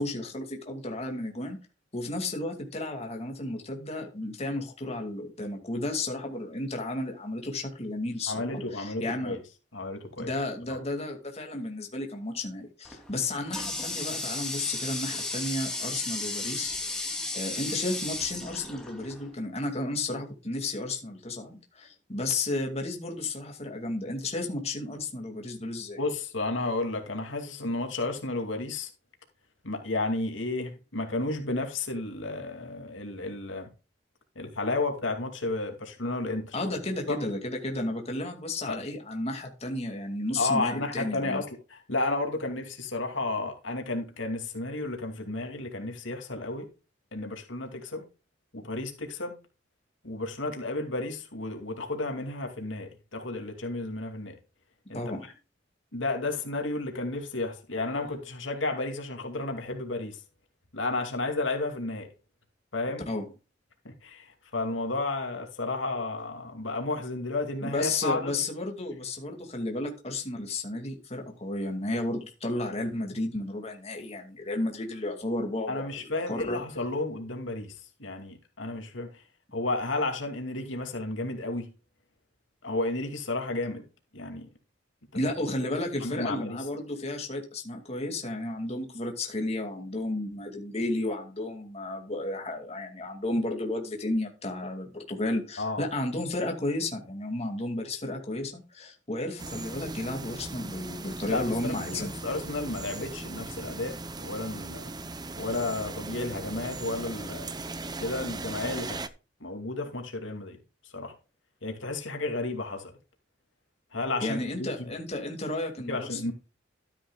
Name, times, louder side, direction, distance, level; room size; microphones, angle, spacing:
voice 1, 0.0-1.6 1.9-9.4 10.2-17.0 17.3-26.0 36.5-41.4 54.9-55.3 63.1-63.3 67.6-75.9 76.3-76.6 85.1-102.1 114.2-116.3, left 2 dB, 35° left, 2.3 m, -33 dB
voice 2, 8.3-9.4 9.7-10.3 10.7-10.8 26.0-28.9 29.6-33.7 34.4-36.6 37.1-37.3 38.7-38.8 40.4-46.7 47.1-48.0 48.5-49.4 50.0-54.3 54.9-55.3 55.9-60.2 60.7-62.1 62.7-63.0 63.8-68.4 75.7-79.2 79.5-81.7 82.6-83.9 84.1-84.5 85.3-85.4 86.0-86.6 95.6-95.8 101.3-104.9 105.4-107.5 108.0-109.0 109.4-110.6 110.9-111.1 111.6-112.9 113.9-114.9 115.9-116.3, left 2 dB, 85° left, 2.5 m, -32 dB
Water tap faucet, 12.8-19.3, left 2 dB, 5° left, 2.9 m, -34 dB
sound 1, 99.4-109.1, right 2 dB, 20° right, 0.7 m, -38 dB
13.0 x 10.0 x 2.4 m
head